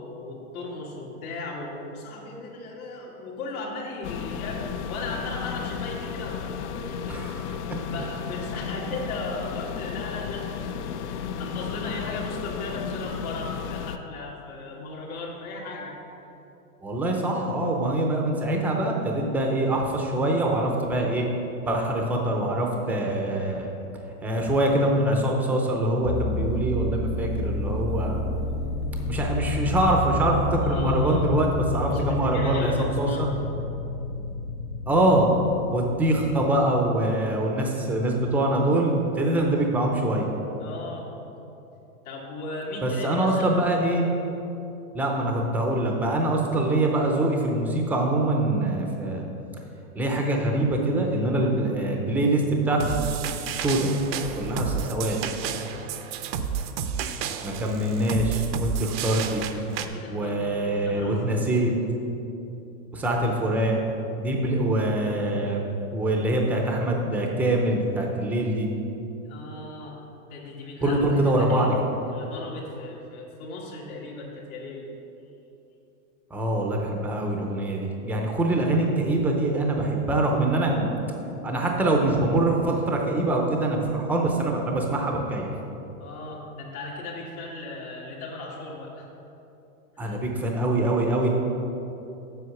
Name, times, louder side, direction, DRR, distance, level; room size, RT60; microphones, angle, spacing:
voice 1, 0.0-7.3 7.9-16.0 30.6-31.3 31.8-33.3 40.6-41.1 42.0-43.6 55.5-56.0 59.5-61.5 69.3-70.0 70.3-75.0 86.0-89.1 90.0-90.2, left 2 dB, 70° left, -4 dB, 2.2 m, -37 dB
sound 1, 4.0-14.0, left 7 dB, 50° left, 0.5 m, -34 dB
voice 2, 7.1-7.8 16.8-21.2 21.7-23.7 24.2-28.2 29.1-31.5 31.7-33.3 34.9-35.3 35.7-40.3 42.8-44.1 44.9-49.3 49.9-53.0 53.5-53.9 54.4-55.2 57.4-59.4 60.1-61.7 62.9-63.8 64.2-65.6 65.9-68.7 70.8-71.7 76.3-80.9 81.4-85.5 90.0-91.3, right 1 dB, 5° right, 0 dB, 0.6 m, -24 dB
sound 2, 26.0-37.5, left 2 dB, 90° left, 1.3 m, -29 dB
sound 3, 52.8-59.8, right 7 dB, 45° right, 0.6 m, -31 dB
7.9 x 6.3 x 7.0 m, 2.9 s
supercardioid pair, 150°, 44 cm